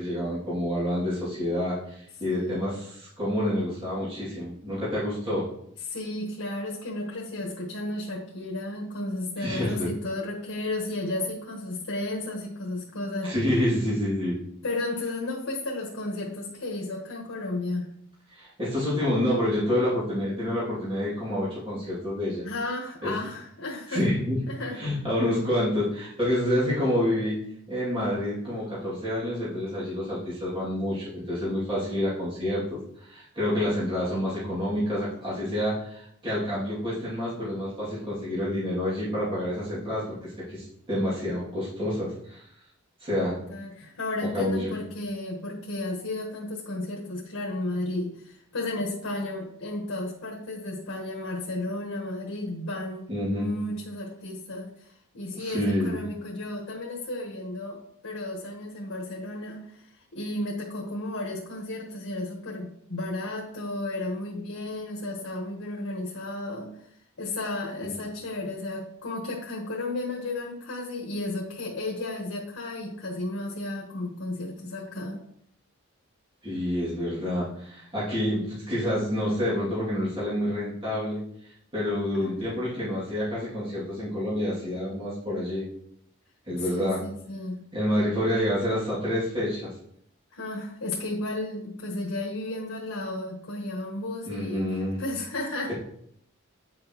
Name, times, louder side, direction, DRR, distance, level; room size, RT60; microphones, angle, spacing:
voice 1, 0.0-5.5 9.4-9.9 13.2-14.4 18.3-22.4 23.0-23.1 23.9-24.4 24.7-27.4 27.7-42.5 43.0-43.4 44.3-44.7 53.1-53.5 55.3-55.9 67.8-67.9 76.4-81.2 81.7-85.7 86.5-87.0 87.7-89.7 94.3-95.0 95.7-95.8, left 1 dB, 25° right, -10 dB, 2.6 m, -28 dB
voice 2, 2.3-2.7 5.8-13.3 14.6-17.9 22.4-24.1 24.5-24.8 43.2-53.1 53.3-66.9 67.2-75.2 82.1-82.7 86.6-87.6 90.3-95.7, left 2 dB, 90° left, -1 dB, 1.3 m, -33 dB
9.1 x 6.2 x 3.0 m, 0.71 s
head